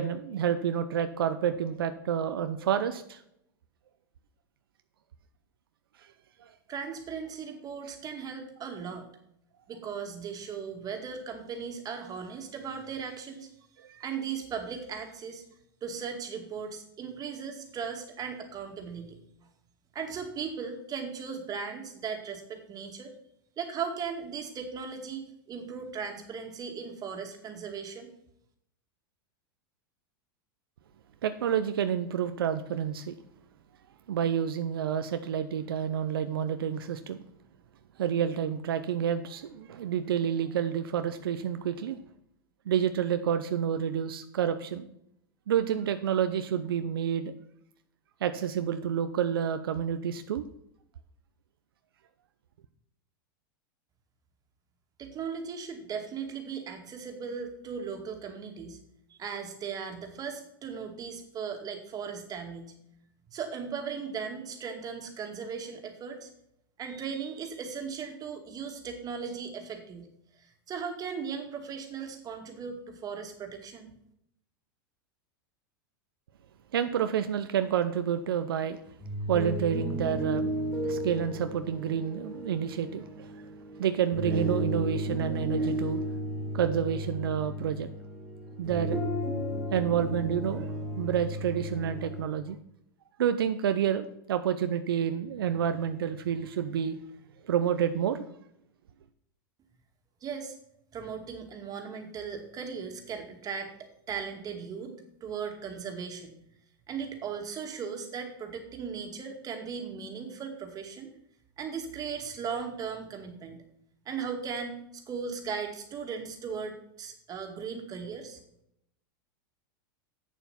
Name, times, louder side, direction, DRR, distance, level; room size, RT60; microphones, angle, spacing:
voice 1, 0.0-3.2 6.4-6.5 13.8-14.0 31.2-33.2 34.1-37.2 38.0-42.0 42.7-44.9 45.5-47.3 48.2-50.5 76.7-78.8 79.3-80.5 80.8-83.3 83.8-86.0 86.5-87.9 88.6-89.0 89.7-90.7 91.0-92.6 93.2-97.0 97.4-98.2, right 9 dB, 80° right, 9 dB, 0.6 m, -29 dB
voice 2, 6.7-9.1 9.7-13.5 14.0-15.4 15.8-19.2 19.9-23.1 23.6-28.1 55.0-58.8 59.1-62.7 63.3-66.3 66.8-70.1 70.4-73.9 100.2-100.6 100.9-103.7 104.1-104.9 105.2-106.3 106.9-111.1 111.6-113.6 114.1-118.4, right 6 dB, 30° right, 4 dB, 2.2 m, -37 dB
sound 1, 78.9-92.2, equal, 5° right, 3.3 m, -34 dB
8.3 x 7.2 x 5.5 m, 0.75 s
hypercardioid pair, 105°, 12 cm